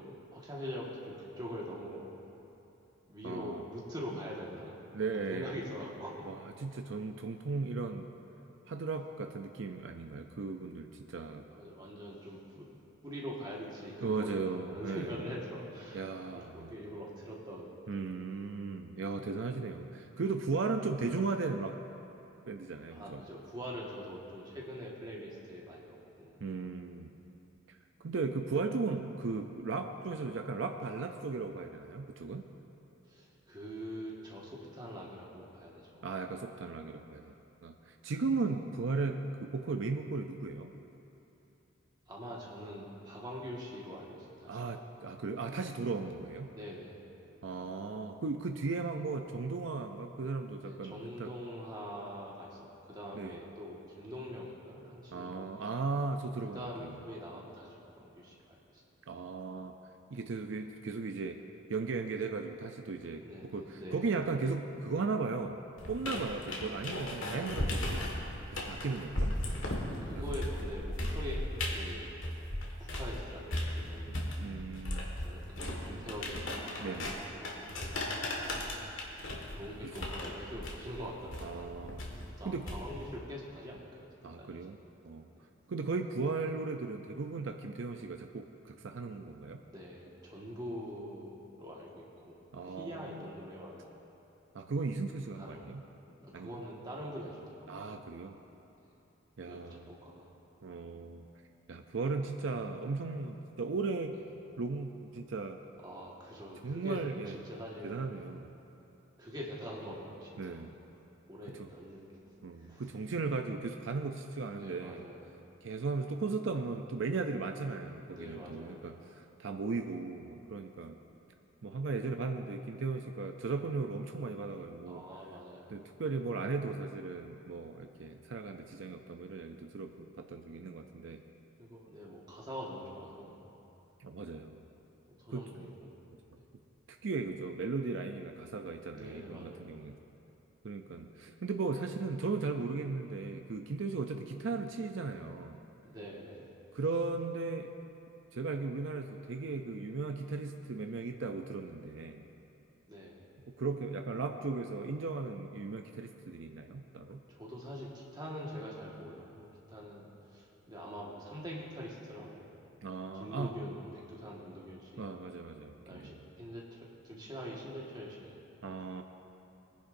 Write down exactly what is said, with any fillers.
확산시설부터 그쪽을 너무 위로 루트로 가야 된다 네. 생각이 들어요. 와 진짜 전 정통 이런 하드락 같은 느낌 아닌가요? 그분들 진짜 완전 좀 뿌리로 가야지. 그 맞아요. 생각을 해서 야 거기로 막 들었던. 음, 야 대단하시네요. 그래도 부활은 좀 대중화된 락 밴드잖아요. 아 그죠. 부활은 저도 좀 최근에 플레이리스트에 많이 넣었거든요. 음, 근데 그 부활 쪽은 그 락 중에서도 약간 락 발라드 쪽이라고 봐야 되나요? 그쪽은? 그 저 소프트한 락이라고 봐야 되죠. 아 약간 소프트한 락이라고 봐야 되나? 지금은 부활의 그 보컬 메인 보컬이 누구예요? 아마 저는 박완규 씨로 알고 있어요. 아, 아 그래? 아 다시 돌아오는 거예요? 네. 아, 그, 그 뒤에만 뭐 정동화인가? 그 사람도 잠깐 정동화가 있어. 그 다음에 네. 또 김동명인가? 한 친구. 아, 아, 저 들어본 그 다음에 거의 나가고 다시 박완규 씨가 알고 있어요. 아, 이게 계속, 계속 이제 연계 연계돼가지고 다시 또 이제 네. 보컬. 네. 거긴 약간 계속 그거 하나 봐요. 뽑나 봐요. 그건 아니면 다양한 거 바뀌는 건가? 그거에 근데 목소리 국가에서 음. 네. 너무 계속 좀 좋은 것 같다. 근데 방황을 계속 하지 않을까요? 아 그래요? 어. 근데 거의 부활 노래들은 대부분 다 김태원 씨가 작곡 작사하는 건가요? 네, 전부로 알고 있고 아. 피아 있던 노래가 알고. 아 그건 이승철 씨가 하는 거 아니에요? 그거는 다른 분이 하셨어요. 아 그래요? 야, 작곡가가. 어, 야 부활은 진짜 엄청 진짜 올해 롱 진짜 아 그죠. 정말 예, 진짜 사실 대단하네요. 그게 대단한 거예요. 진짜. 네. 올해 그쵸. 음, 그 정신을 가지고 계속 가는 것도 쉽지가 않은데 네, 계속 하면서 또 콘서트 하면 또 매니아들이 많잖아요. 거기는 네, 그러니까 다 모이고 그러니까 뭐 한간 예전에 봤는데 김태원 씨가 저작권료를 엄청 많이 받아가지고 아 맞아요. 근데 특별히 뭘 안 해도 사실은 뭐 이렇게 살아가는데 지장이 없다 뭐 이런 얘기도 들어봤던 적이 있는 것 같은데 그리고 네, 뭐 가사가 너무 좋아서 아 맞아요. 그 특유의 그죠 멜로디 라인이나 가사가 있잖아요. 네, 그런 같은 경우에 그러니까 근데 뭐 사실은 저는 잘 모르겠는데 그 김태훈 씨가 어쨌든 기타를 치잖아요. 네. 그런데 제가 알기로 우리나라에서 되게 그 유명한 기타리스트 몇 명 있다고 들었는데 네. 뭐 그렇게 약간 락 쪽에서 인정하는 유명한 기타리스트들이 있나요? 따로? 저도 사실 기타는 제가 잘 모르고 기타는 근데 아마 뭐 삼 대 기타리스트랑 아, 김도균, 아. 백두산 김도균 씨 아 맞아 맞아 신대철, 김친아이 신대철 씨 아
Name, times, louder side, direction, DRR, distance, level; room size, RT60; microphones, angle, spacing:
voice 1, 0.3-2.0 3.1-4.7 5.1-6.3 11.6-12.7 13.0-16.0 16.3-17.7 22.9-26.4 33.0-36.1 42.1-44.6 46.5-47.0 50.6-52.6 52.8-55.5 56.5-57.7 58.0-58.8 63.2-64.1 69.8-72.1 72.8-74.2 75.2-77.7 78.2-78.5 79.5-81.6 82.4-84.1 84.4-84.6 85.4-85.5 89.7-93.9 95.4-95.6 96.1-98.0 99.5-100.3 105.8-107.0 107.3-108.0 109.2-110.7 111.3-112.3 112.6-112.8 114.6-115.2 118.0-119.1 124.9-125.7 131.6-133.4 135.1-135.9 136.3-136.4 138.9-139.7 145.8-146.5 152.9-153.2 157.3-162.6 163.1-165.0 165.9-168.4, equal, 20° right, -4 dB, 1.6 m, -44 dB
voice 2, 3.2-3.6 4.9-5.6 6.3-8.1 8.7-11.4 14.0-15.2 15.9-16.7 17.9-21.8 22.5-23.2 26.4-27.1 28.0-32.5 36.0-37.4 37.6-40.7 44.5-46.5 47.4-51.3 53.1-53.4 55.1-57.0 59.1-59.7 60.1-61.4 61.7-63.3 63.5-65.6 65.9-68.0 68.5-69.4 70.1-70.2 74.0-75.2 76.8-77.1 79.8-80.1 81.4-82.1 82.4-82.7 84.2-84.8 85.0-85.3 85.7-89.6 92.5-93.1 94.5-95.8 96.3-96.6 97.7-98.4 99.4-99.9 100.6-101.2 101.7-104.2 104.6-105.6 106.6-107.4 107.8-108.5 110.4-110.8 111.5-111.7 112.4-115.0 115.6-121.0 121.6-125.0 125.7-131.2 134.0-134.6 135.3-135.4 136.9-140.0 140.6-145.6 146.7-147.7 148.3-152.2 153.6-157.2 162.8-163.6 165.0-166.2 168.6-169.0, right 4 dB, 70° right, 5 dB, 0.5 m, -37 dB
sound 1, 65.8-73.2 73.5-83.1, left 1 dB, 75° left, 1.8 m, -36 dB
21.0 x 10.5 x 2.6 m, 2.9 s
head